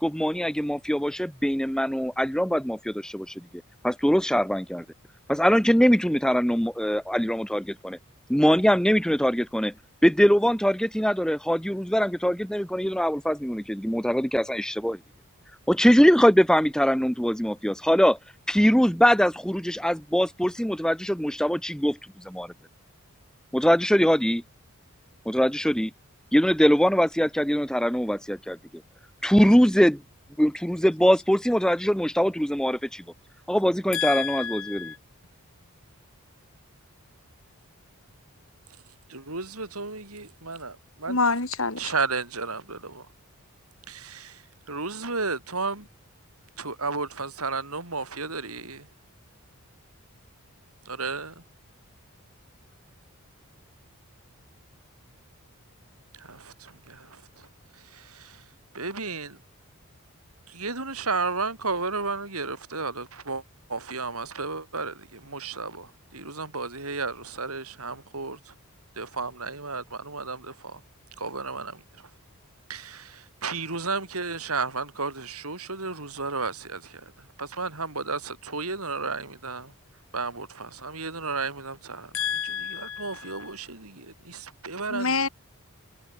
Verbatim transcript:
گفت مانی اگه مافیا باشه بین من و علیرام باید مافیا داشته باشه دیگه، پس درست شهروند کرده. پس الان که نمیتونه ترنم علیرامو تارگت کنه، مانی هم نمیتونه تارگت کنه، به دلوان تارگتی نداره، هادی و روزبر هم که تارگت نمیکنه، یه دونه ابوالفضل میمونه که دیگه معتقدی که اصلا اشتباهی دیگه. و چه جوری میخواید بفهمید ترنم تو بازی مافیاست؟ حالا پیروز بعد از خروجش از بازپرسی متوجه شد مجتبی چی گفت تو روز معارفه. متوجه شدی هادی؟ متوجه شدی؟ یه دونه دلوان رو وصیت کرد، یه دونه ترنم رو وصیت کرد دیگه. تو روز تو روز بازپرسی متوجه شد مجتبی تو روز معارفه چی گفت. آقا بازی کنید ترنم از بازی بره. روز به تو میگی منم من مانی چالنجرم دلوان. روز به تو هم تو ابوالفضل ترنم مافیا داری؟ آره؟ هفت میگه هفت. ببین یه دونه شهروند کاور منو گرفته، حالا مافیا هم هست ببره دیگه. مجتبی دیروزم بازی هی از رو سرش هم خورد، دفاع هم نیومد، من اومدم دفاع، کاور منم گرفت. پیروزم که شهروند کارتش شو شده، روزبه رو وصیت کرده. پس من هم با دست تو یه دونه رای میدم به ابوالفضل، هم یه دونه رای میدم ترنم. اینجا دیگه باید مافیا باشه دیگه، نیست ببرن.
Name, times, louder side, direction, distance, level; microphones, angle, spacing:
voice 1, 0.0-3.4 3.8-4.8 5.3-8.0 8.3-9.7 10.0-15.0 15.7-18.2 18.5-22.0 22.2-22.5 23.5-24.4 25.2-25.9 26.3-28.6 29.2-30.0 30.4-33.0 33.5-34.9, equal, 5° left, 1.6 m, -22 dB
voice 2, 33.9-35.0 41.1-41.8 82.1-83.4 84.9-85.3, left 5 dB, 70° left, 5.8 m, -28 dB
voice 3, 39.1-40.7 41.0-41.2 41.8-43.1 43.9-45.9 46.6-48.9 50.8-51.4 56.1-57.5 57.7-58.4 58.7-59.4 60.5-63.4 63.7-68.5 68.9-70.8 71.2-72.1 72.7-79.7 80.1-85.3, right 4 dB, 80° right, 6.8 m, -33 dB
head